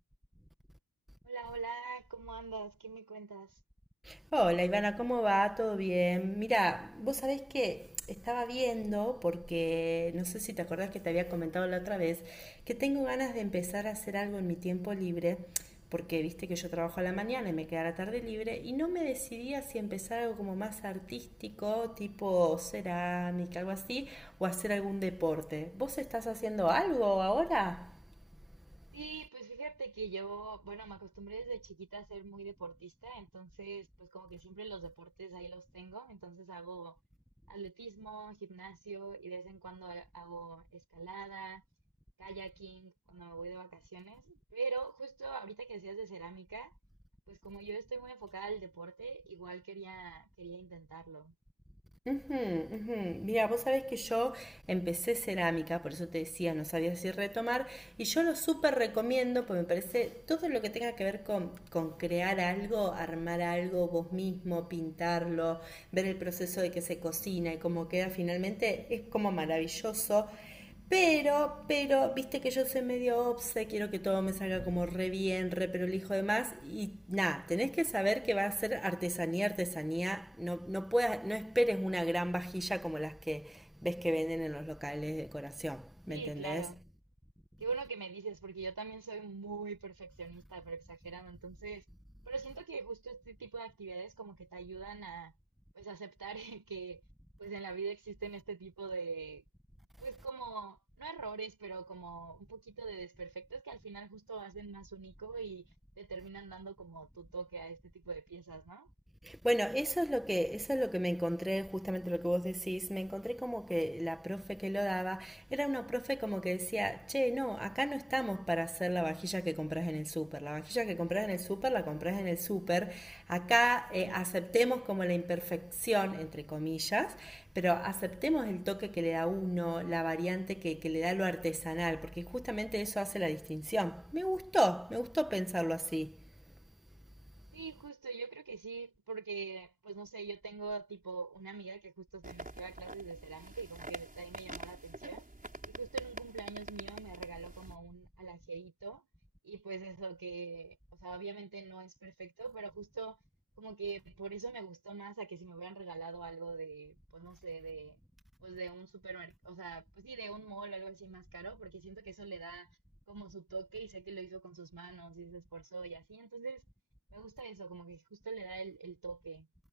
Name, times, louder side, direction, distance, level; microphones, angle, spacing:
voice 1, 1.2-3.5 28.9-37.0 37.5-41.6 42.2-46.7 47.3-51.3 76.1-76.4 86.1-86.8 87.6-91.8 92.3-95.3 95.7-97.0 97.4-99.4 100.0-105.7 106.0-108.9 124.0-124.1 137.5-145.2 145.6-149.1 149.4-153.2 153.6-158.0 158.4-162.7 163.1-166.7 167.1-169.5, right 4 dB, 60° right, 5.2 m, -43 dB
voice 2, 4.0-28.0 52.1-86.6 109.2-136.2, equal, ahead, 1.4 m, -33 dB
sound 1, 142.2-147.7, right 2 dB, 20° right, 4.9 m, -47 dB
cardioid pair, 60°, 39 cm